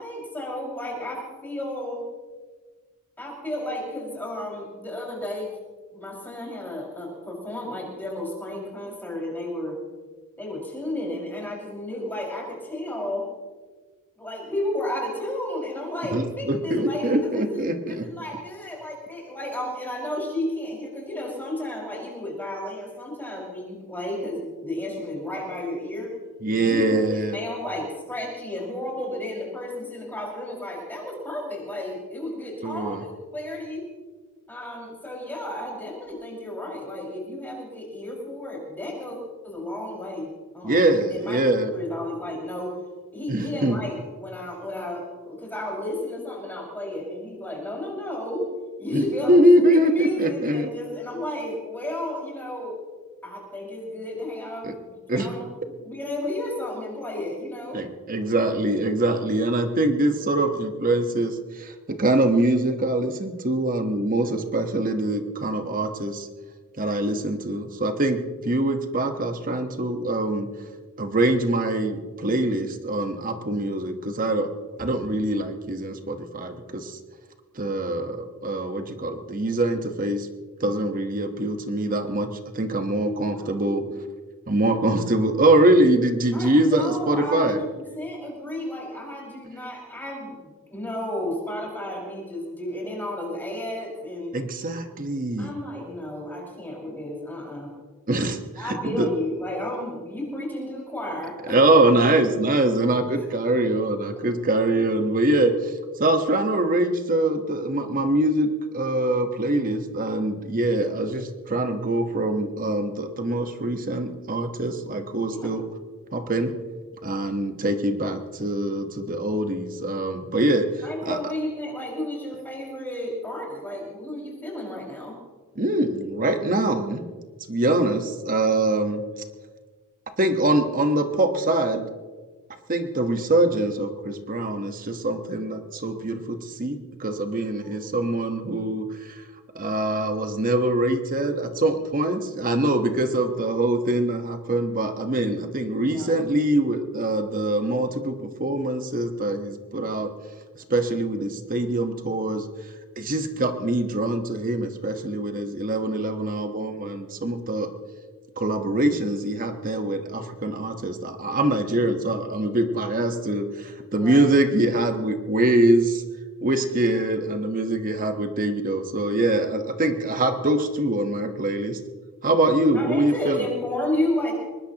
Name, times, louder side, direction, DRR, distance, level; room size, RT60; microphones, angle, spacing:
voice 1, 0.0-2.0 3.2-5.5 5.9-9.8 10.4-13.2 14.2-26.1 26.5-26.8 27.3-33.8 34.5-39.2 39.4-40.3 40.5-41.4 41.7-42.7 43.1-48.5 48.8-52.8 53.2-55.5 55.8-57.8 64.2-64.4 83.0-83.9 86.3-87.7 87.9-94.3 95.4-97.7 98.6-101.8 103.1-103.2 103.6-103.7 115.3-115.6 120.8-125.1 137.6-137.8 145.8-146.1 164.0-164.4 172.7-174.3, left 1 dB, 10° left, -3 dB, 5.4 m, -32 dB
voice 2, 16.1-18.1 26.4-27.4 32.6-33.0 40.6-41.7 43.3-43.8 48.9-50.7 54.6-54.7 55.1-55.3 57.7-66.3 66.8-70.5 71.0-74.5 74.8-76.9 77.6-80.3 80.6-82.3 82.5-83.8 84.5-87.6 94.3-95.5 98.1-98.4 98.7-99.1 101.5-105.7 106.0-115.6 116.1-116.5 117.0-121.2 125.6-127.0 127.5-129.0 130.2-131.8 132.7-139.1 139.5-150.1 150.7-152.5 153.0-157.7 158.4-166.0 166.4-171.8 172.2-173.5, right 1 dB, 40° right, 7 dB, 1.2 m, -23 dB
23.0 x 20.5 x 3.0 m, 1.4 s
head